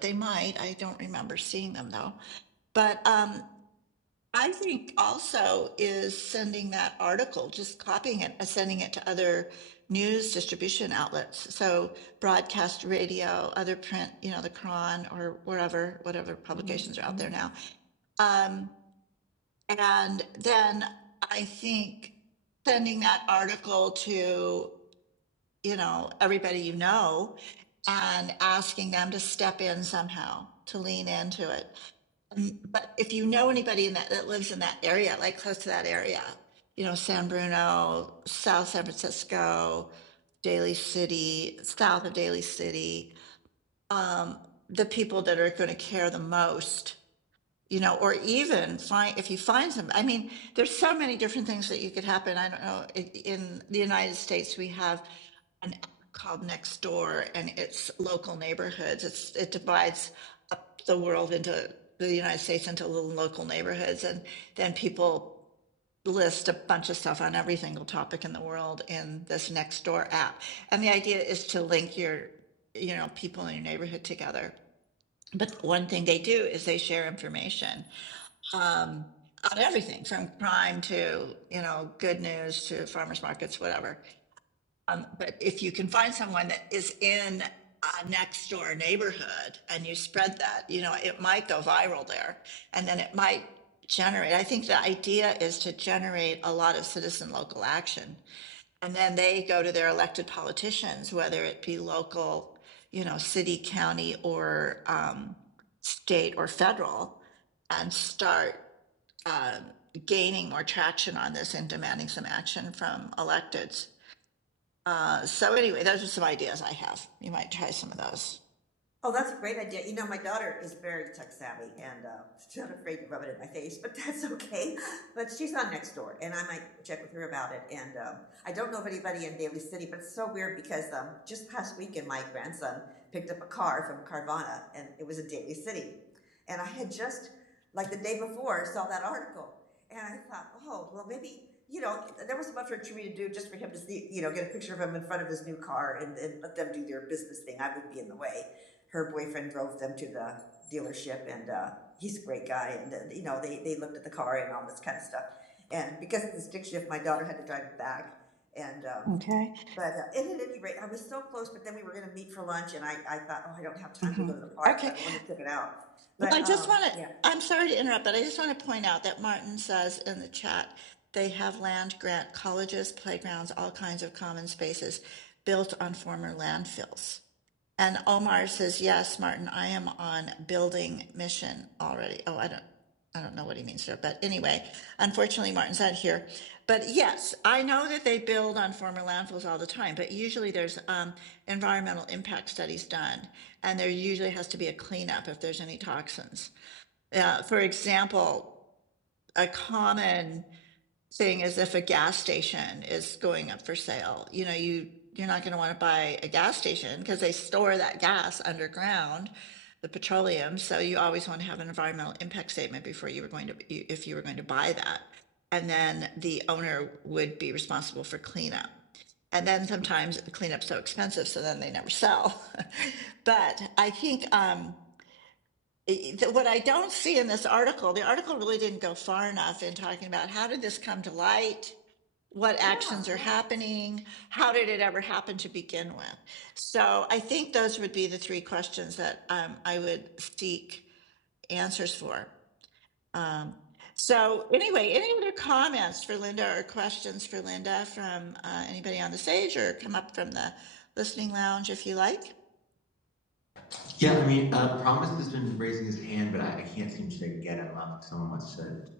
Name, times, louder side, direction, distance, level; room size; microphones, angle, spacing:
voice 1, 0.0-2.4 2.7-3.4 4.3-17.7 18.2-18.7 19.7-20.9 21.3-21.9 22.7-24.7 25.6-27.5 27.8-31.9 32.3-36.4 36.8-40.0 40.4-43.4 43.9-44.4 44.7-46.9 47.7-55.3 55.6-55.8 56.1-60.4 60.8-61.7 62.0-65.2 66.1-72.3 72.7-74.5 75.3-79.0 79.4-84.1 84.9-87.5 87.8-93.4 93.9-105.3 105.8-107.1 107.7-108.6 109.3-109.7 110.1-114.1 114.9-118.4 159.1-159.8 164.0-164.3 164.7-165.2 166.2-167.0 167.2-177.2 177.8-182.6 183.1-196.8 197.1-198.4 199.4-200.4 201.1-204.9 205.1-209.7 210.0-215.0 215.5-218.7 218.9-219.0 219.3-224.7 225.9-231.7 232.3-240.8 241.5-242.2 243.1-252.2, right 8 dB, 60° right, 0.3 m, -29 dB
voice 2, 16.5-17.2 78.4-78.5 119.0-122.2 122.5-132.8 133.1-135.9 136.5-137.2 137.7-139.5 139.9-141.4 141.7-150.4 150.7-151.7 152.0-155.2 155.7-158.0 158.5-159.1 159.8-164.7 165.0-165.7 166.2-166.7 166.9-167.1 232.6-233.4, equal, ahead, 0.9 m, -37 dB
voice 3, 253.7-258.7, left 1 dB, 55° left, 2.0 m, -29 dB
9.9 x 8.0 x 4.0 m
head